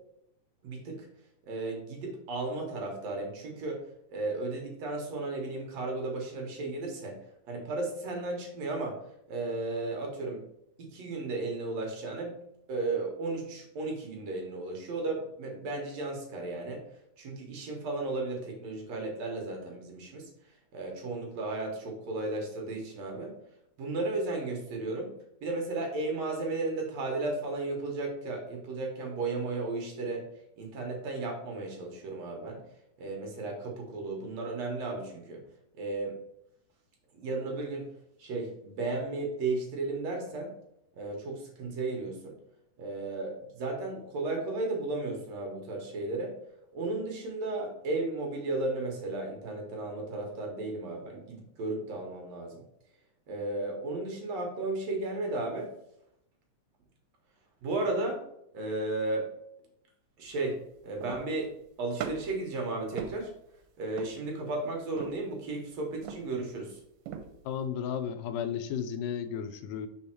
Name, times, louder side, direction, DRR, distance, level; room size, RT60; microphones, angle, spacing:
voice 1, 0.6-1.1 1.5-3.8 4.1-7.2 7.5-9.0 9.3-10.4 10.8-12.4 12.7-16.8 17.2-20.3 20.7-23.3 23.8-25.1 25.4-30.3 30.6-32.6 33.0-35.4 35.7-36.2 37.1-37.9 38.2-40.5 40.9-42.3 42.8-46.3 46.7-52.6 53.3-55.7 57.6-58.2 58.5-59.3 60.2-63.3 63.8-66.8, right 2 dB, 60° right, 0 dB, 2.2 m, -34 dB
footsteps boots metal, 60.3-60.4 61.0-61.5 61.9-62.5 62.9-63.6 63.9-64.4 65.0-65.3 66.0-66.5 67.1-67.5, right 8 dB, 85° right, 2.2 m, -40 dB
voice 2, 67.5-69.9, left 8 dB, 90° left, 11 dB, 2.2 m, -33 dB
5.5 x 4.1 x 4.4 m, 0.78 s
omnidirectional pair, 3.7 m